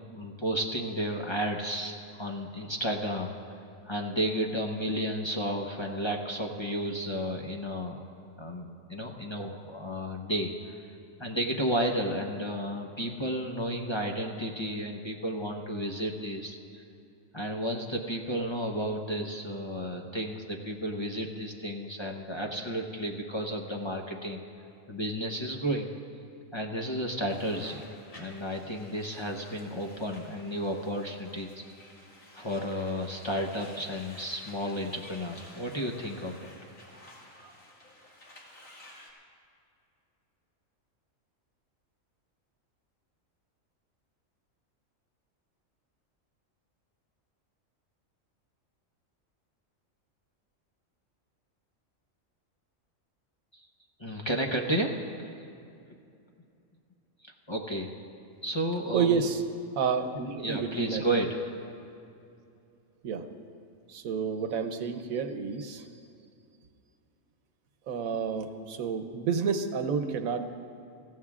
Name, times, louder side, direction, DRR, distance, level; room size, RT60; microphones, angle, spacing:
voice 1, 0.1-3.3 3.8-8.0 8.4-10.5 11.2-16.8 17.3-24.4 24.9-25.9 26.5-27.8 28.1-31.6 32.3-36.4 53.5-53.6 54.0-55.3 57.2-57.9 58.4-59.3 60.4-61.4, equal, 25° left, 1 dB, 0.8 m, -32 dB
sound 1, 27.3-39.1, left 1 dB, 80° left, 2.4 m, -52 dB
voice 2, 58.9-59.4 59.8-61.2 63.0-63.3 63.9-65.9 67.9-70.4, right 6 dB, 90° right, 7 dB, 1.2 m, -30 dB
25.5 x 15.0 x 2.4 m, 2.5 s
omnidirectional pair, 1.4 m